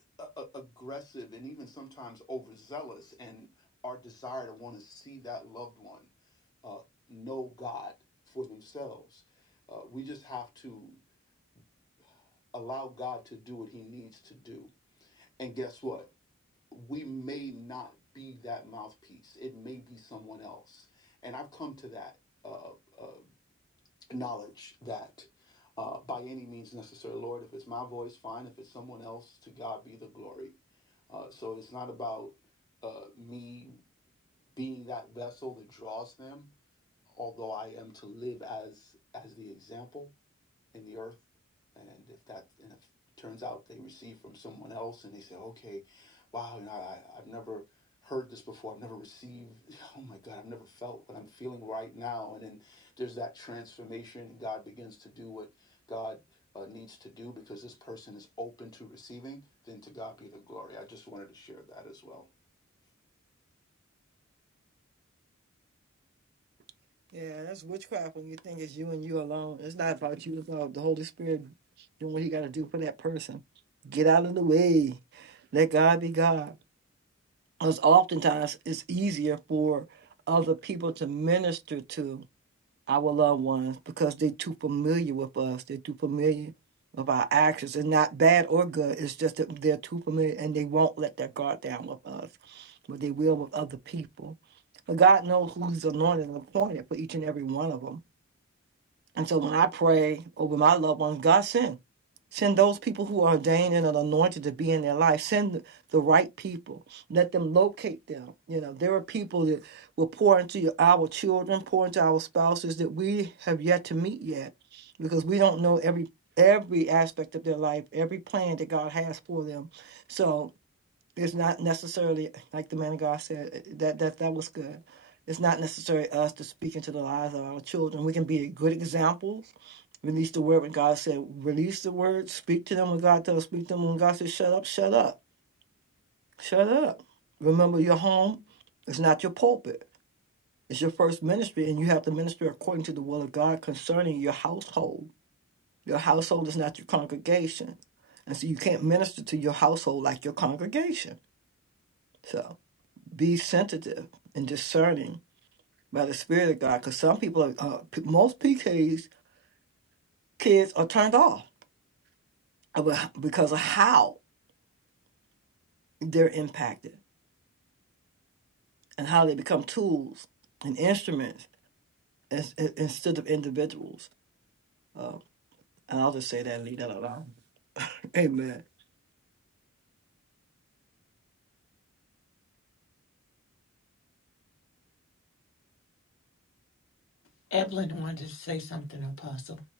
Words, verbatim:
uh, aggressive and even sometimes overzealous in our desire to want to see that loved one uh, know God for themselves. Uh, we just have to allow God to do what he needs to do. And guess what? We may not be that mouthpiece. It may be someone else. And I've come to that uh, uh, knowledge that uh, by any means necessary, Lord, if it's my voice, fine. If it's someone else, to God be the glory. Uh, so it's not about uh, me being that vessel that draws them, although I am to live as as the example in the earth. And if that and if it turns out they receive from someone else and they say, okay, wow, you know, I, I've never heard this before. I've never received, oh my God, I've never felt what I'm feeling right now. And then there's that transformation, and God begins to do what God uh, needs to do because this person is open to receiving, then to God be the glory. I just wanted to share that as well. Yeah, that's witchcraft when you think it's you and you alone. It's not about you, it's about the Holy Spirit doing what he got to do for that person. Get out of the way. Let God be God. Because oftentimes it's easier for other people to minister to our loved ones because they're too familiar with us. They're too familiar with our actions. It's not bad or good. It's just that they're too familiar and they won't let their guard down with us, but they will with other people. But God knows who's anointed and appointed for each and every one of them. And so when I pray over my loved ones, God send. Send those people who are ordained and anointed to be in their life. Send the, the right people. Let them locate them. You know, there are people that will pour into our children, pour into our spouses that we have yet to meet yet, because we don't know every every aspect of their life, every plan that God has for them. So it's not necessarily, like the man of God said, that that that was good. It's not necessarily us to speak into the lives of our children. We can be good examples. Release the word when God said, release the word, speak to them when God tells, speak to them when God says, shut up, shut up. Shut up. Remember, your home is not your pulpit. It's your first ministry, and you have to minister according to the will of God concerning your household. Your household is not your congregation. And so you can't minister to your household like your congregation. So be sensitive and discerning by the Spirit of God, because some people, are, uh, most P Ks, kids are turned off because of how they're impacted and how they become tools and instruments as, as, instead of individuals. Uh, and I'll just say that and leave that alone. Amen. Evelyn wanted to say something, Apostle.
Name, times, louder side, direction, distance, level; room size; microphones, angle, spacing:
voice 1, 0.2-3.5 3.8-6.1 6.6-7.9 8.3-9.2 9.7-11.0 12.0-12.3 12.5-14.7 15.0-16.1 16.7-22.1 22.4-23.3 24.1-30.6 31.1-32.4 32.8-33.8 34.6-36.5 37.1-40.1 40.7-41.2 41.7-42.8 43.2-47.7 48.0-56.2 56.5-62.3, left 1 dB, 20° left, 0.8 m, -42 dB
voice 2, 67.1-71.5 72.0-73.4 73.8-76.6 77.6-79.9 80.3-82.2 82.9-86.5 87.0-94.3 94.9-98.0 99.2-101.8 102.3-105.6 105.9-116.1 116.4-120.5 121.2-124.8 125.3-135.1 136.4-137.0 137.4-138.4 138.9-139.8 140.7-145.1 145.9-147.7 148.3-151.1 152.3-152.5 153.1-154.1 154.3-155.2 155.9-159.1 160.4-161.4 162.7-164.1 166.0-166.7 169.0-170.2 170.6-171.3 172.3-173.9 175.0-175.2 175.9-177.3 177.8-178.6, right 5 dB, 50° right, 0.3 m, -26 dB
voice 3, 187.5-189.6, left 4 dB, 75° left, 0.9 m, -33 dB
2.7 x 2.2 x 3.0 m
head